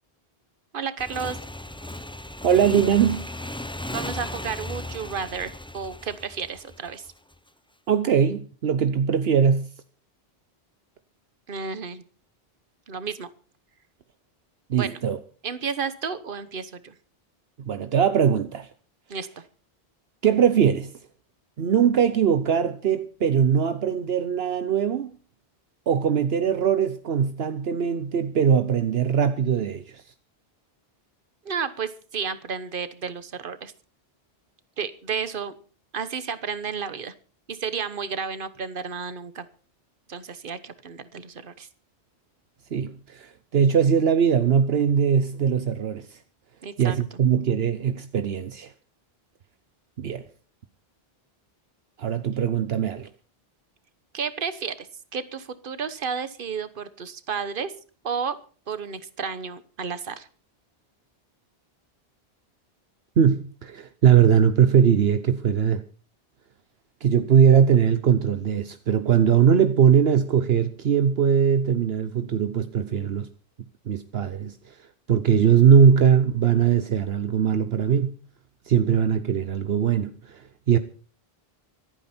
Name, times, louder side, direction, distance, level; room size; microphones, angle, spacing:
voice 1, 0.7-1.4 3.9-7.1 11.5-12.0 12.9-13.3 14.7-15.0 15.4-16.9 19.1-19.3 31.4-33.7 34.8-35.5 35.9-37.1 37.5-39.5 40.1-41.7 46.6-47.2 54.1-57.7 58.0-58.4 58.7-60.3, right 6 dB, 60° right, 1.3 m, -32 dB
Motorcycle / Engine, 1.0-7.3, left 1 dB, 5° left, 0.6 m, -36 dB
voice 2, 2.4-3.3 7.9-9.7 14.7-15.2 17.6-18.7 20.2-20.9 21.6-25.1 25.9-30.0 42.7-46.2 46.8-48.7 50.0-50.2 52.0-53.1 63.2-65.8 67.0-73.3 73.9-74.7 75.1-78.1 78.7-80.8, right 8 dB, 75° right, 1.1 m, -21 dB
25.5 x 9.1 x 4.4 m
omnidirectional pair, 1.0 m